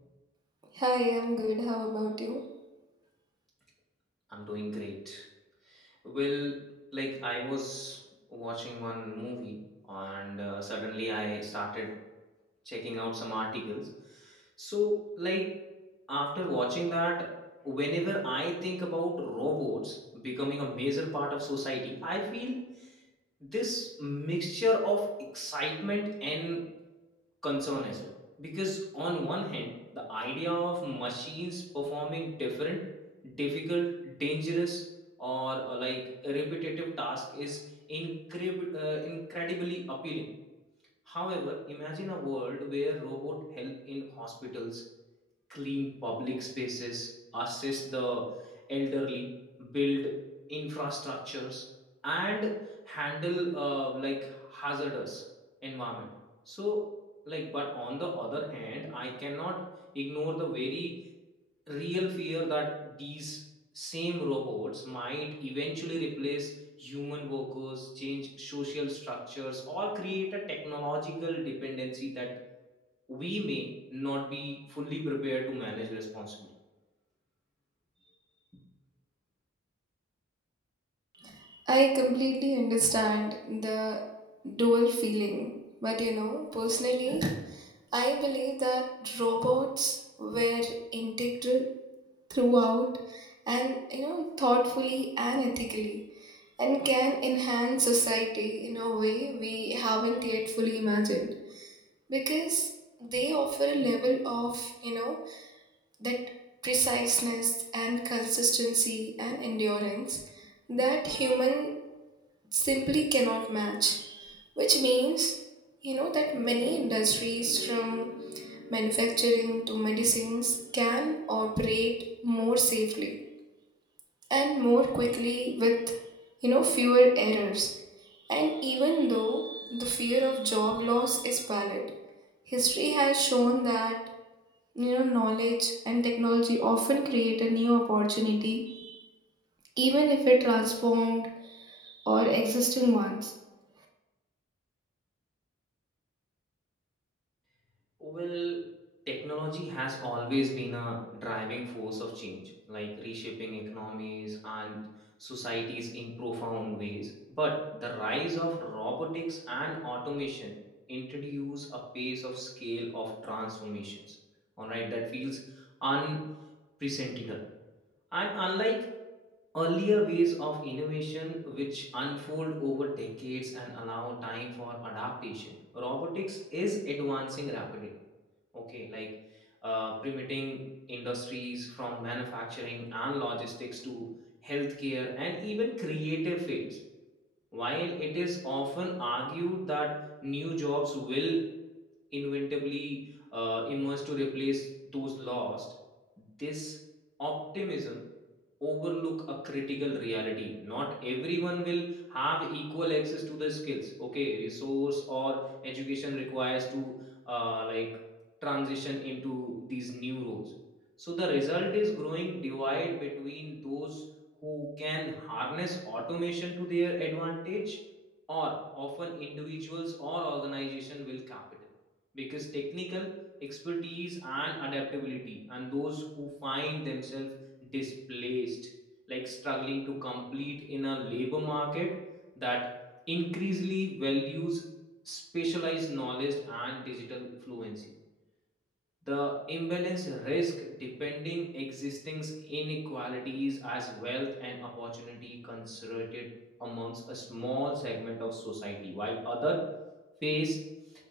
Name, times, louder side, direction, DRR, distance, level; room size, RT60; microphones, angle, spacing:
voice 1, 0.7-2.4 81.2-84.0 84.4-85.5 85.8-91.7 92.3-101.7 102.1-102.7 103.0-105.5 106.0-106.2 106.6-111.7 112.5-115.3 115.8-118.1 118.3-121.9 122.2-123.2 124.3-125.8 126.4-127.7 128.3-131.9 132.5-134.0 134.8-139.0 139.8-143.3, right 1 dB, 20° right, 1 dB, 0.5 m, -28 dB
voice 2, 4.3-5.3 5.7-8.0 8.3-9.6 9.9-11.9 12.6-15.5 16.1-17.3 17.6-22.9 23.5-26.6 27.4-28.1 28.4-32.9 33.4-34.8 35.2-40.3 41.1-44.8 45.5-48.3 48.7-50.2 50.5-51.6 52.0-55.2 55.6-56.1 56.5-56.8 57.3-59.7 59.9-61.0 61.7-63.4 63.7-72.3 73.1-76.3 148.0-148.6 149.1-154.8 155.2-157.1 157.4-160.5 160.9-164.1 164.6-166.2 166.8-167.4 168.1-168.9 169.5-177.9 178.5-179.1 179.6-180.6 180.9-184.0 184.4-186.8 187.5-190.0 190.2-191.5 192.1-195.7 196.2-196.8 197.2-198.0 198.6-207.0 207.3-207.9 208.4-210.4 211.0-214.0 214.4-217.8 218.3-221.4 222.1-223.1 223.4-227.3 227.7-228.7 229.1-231.9 232.4-232.7 233.1-234.6 235.0-237.8 239.0-246.3 246.6-249.6 250.2-250.6, equal, ahead, -6 dB, 1.0 m, -34 dB
sound 1, 116.3-121.4, left 1 dB, 65° left, 0.6 m, -46 dB
6.8 x 3.2 x 2.3 m, 1.1 s
head